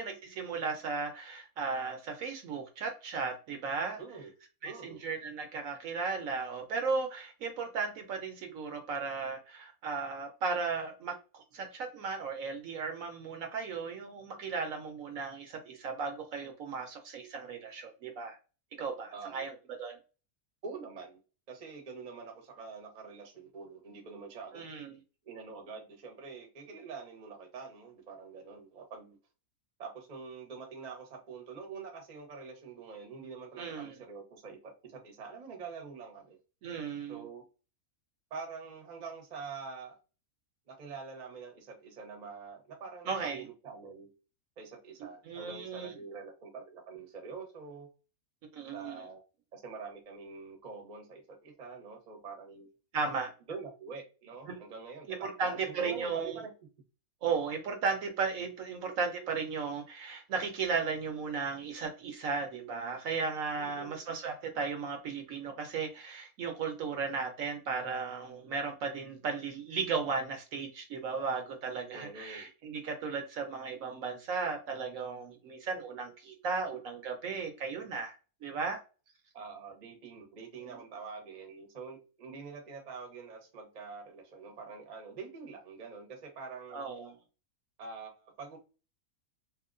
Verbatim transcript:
nagsisimula sa, ah, sa Facebook, chat-chat, 'di ba? Hmm, mm. Messenger na nagkakakilala, oh, pero importante pa din siguro para, ah, para mak sa chat man or L-D-R man muna kayo, yung makilala mo muna ang isa't isa bago kayo pumasok sa isang relasyon, 'di ba? Ikaw ba, Oo. sang-ayon ka ba dun? Oo naman, kasi gano'n naman ako sa ka nakarelasyon ko 'no, hindi ko naman siya agad Hmm, inano agad. Siyempre kikilalanin muna kita 'no, 'di parang gano'n. Kapag tapos nung dumating na ako sa punto nung una kasi yung karelasyon ko ngayon hindi naman talaga kami hmm, seryoso sa isa't isa't isa, alam mo naglalaro lang kami. mm, So, parang hanggang sa nakilala namin ang isa't isa na ma na parang okey. naghahilot sa'min sa isa't isa, hanggang sa Hmm, naging relasyon talaga kaming seryoso. mm, Na mm. kasi marami kaming common sa isa't isa 'no, so parang Tama. dun nauwi 'no, hanggang ngayon Importante tagal-tagal pa rin oo, yung kami pa rin oo, importante pa impo importante pa rin yung nakikilala niyo muna ang isa't isa, 'di ba? Kaya nga mm, mas masuwerte tayong mga Pilipino kasi yung kultura natin parang meron pa din panli ligawan na stage, 'di ba, bago talaga mm, hindi katulad sa mga ibang bansa talagang minsan unang kita, unang gabi kayo na, 'di ba? oo, dating dating na Hmm, kung tawagin. So, hindi nila tinatawag yun as magkarelasyon 'no, parang ano, dating lang gano'n. Kasi parang, oo, ah, 'pag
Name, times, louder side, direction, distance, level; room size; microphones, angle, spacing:
voice 1, 0.0-4.0 4.6-18.4 18.8-20.0 24.5-25.0 33.6-34.0 36.6-37.2 43.1-43.4 45.2-45.9 48.5-49.0 52.9-53.3 54.5-54.6 55.1-56.4 57.2-78.1 78.4-78.8 80.6-80.8 86.7-87.2, right 5 dB, 70° right, 1.0 m, -35 dB
voice 2, 4.0-4.3 4.6-5.0 19.1-19.5 20.6-21.2 21.5-24.6 25.3-29.2 29.8-36.4 37.1-37.4 38.3-40.0 40.7-44.1 44.6-47.9 48.7-49.2 49.5-52.7 53.5-56.5 63.6-64.0 71.9-72.5 79.3-86.8 87.8-88.6, right 5 dB, 35° right, 0.7 m, -45 dB
2.8 x 2.8 x 2.4 m
omnidirectional pair, 1.6 m